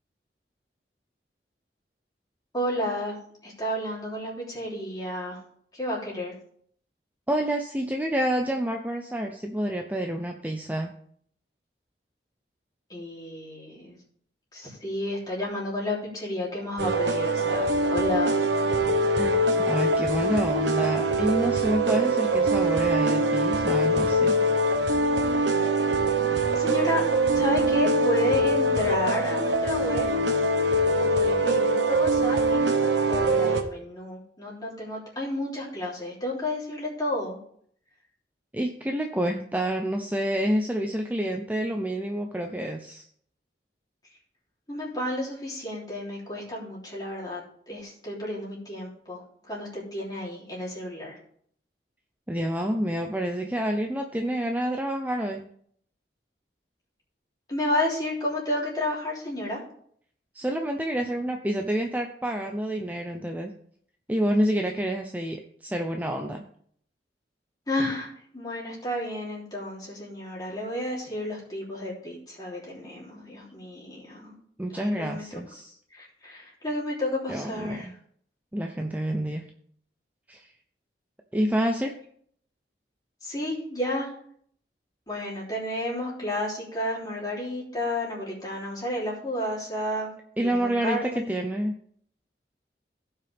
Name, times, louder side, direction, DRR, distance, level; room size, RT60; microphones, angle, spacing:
voice 1, 2.5-3.2 3.4-5.4 5.7-6.3 12.9-14.0 14.5-18.4 26.5-27.0 27.3-30.1 31.0-32.7 33.1-37.4 44.7-47.4 47.7-51.2 57.5-59.6 67.7-74.3 74.7-75.2 75.9-77.9 83.2-84.1 85.1-90.1 90.4-91.3, left 1 dB, 20° left, -5 dB, 3.3 m, -31 dB
voice 2, 7.3-10.9 19.1-19.4 19.7-24.4 38.5-43.1 52.3-55.4 60.3-63.5 64.1-66.4 74.6-75.8 77.3-77.9 78.5-79.4 80.3-80.5 81.3-81.9 90.4-91.8, right 1 dB, 10° right, 3 dB, 0.5 m, -28 dB
sound 1, 16.8-33.6, right 1 dB, 90° right, 1.2 m, -23 dB
16.0 x 5.6 x 3.5 m, 0.62 s
head